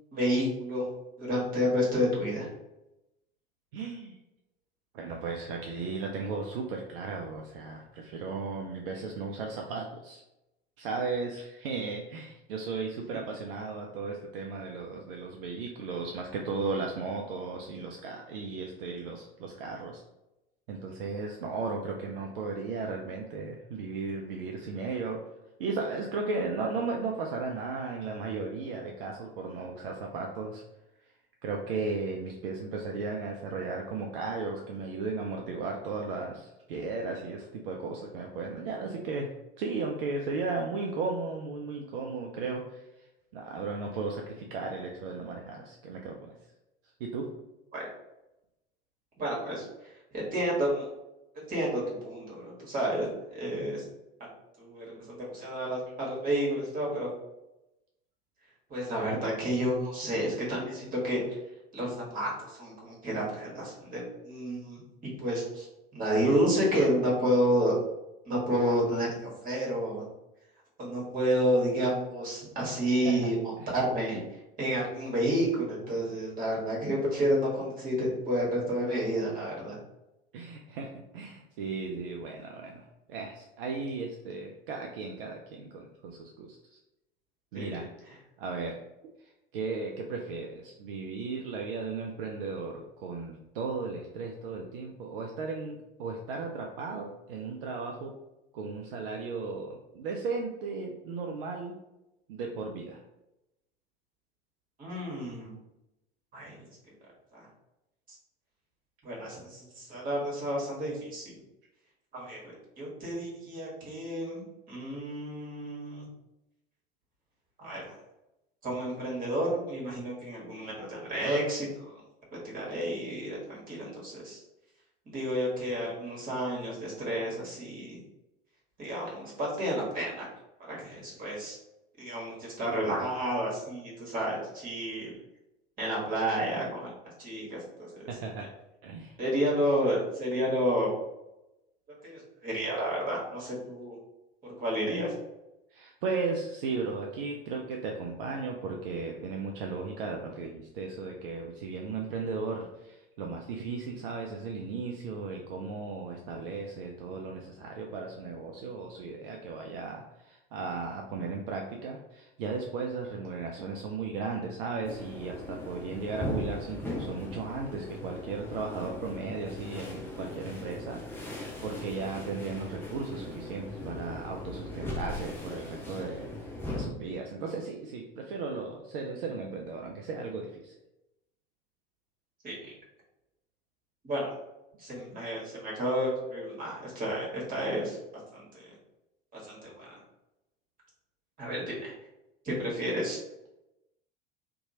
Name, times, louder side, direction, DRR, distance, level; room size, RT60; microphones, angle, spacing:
voice 1, 0.1-0.9 1.2-2.5 47.7-47.9 49.2-49.7 50.1-50.8 51.3-53.8 54.2-54.3 54.6-57.1 58.7-61.2 61.7-65.7 65.9-67.7 68.3-70.0 70.8-74.2 74.6-79.8 87.5-87.8 104.8-105.5 106.3-106.5 107.3-107.5 109.0-111.2 112.1-116.1 117.6-117.9 118.6-121.9 122.4-124.4 125.1-128.0 128.8-130.2 130.7-131.6 132.0-135.1 135.8-136.9 137.2-138.1 139.2-140.9 142.0-144.0 144.6-145.1 182.4-182.5 184.0-184.3 184.8-188.0 188.3-188.6 189.3-189.9 191.4-191.9 192.4-193.2, equal, 25° right, -3 dB, 1.3 m, -30 dB
voice 2, 3.7-4.2 4.9-10.2 10.8-20.0 20.7-25.2 25.6-30.6 31.4-39.3 39.6-43.1 43.3-46.3 47.0-47.3 73.0-73.2 73.6-73.7 80.3-86.8 87.5-87.9 88.4-88.8 89.5-98.1 98.5-101.8 102.3-103.0 138.1-138.5 138.8-139.2 145.7-180.7, right 4 dB, 65° right, 1 dB, 0.4 m, -35 dB
sound 1, 164.8-176.8, left 1 dB, 5° left, 0.6 m, -39 dB
2.8 x 2.2 x 2.7 m, 0.93 s
figure-of-eight pair, 75°, 31 cm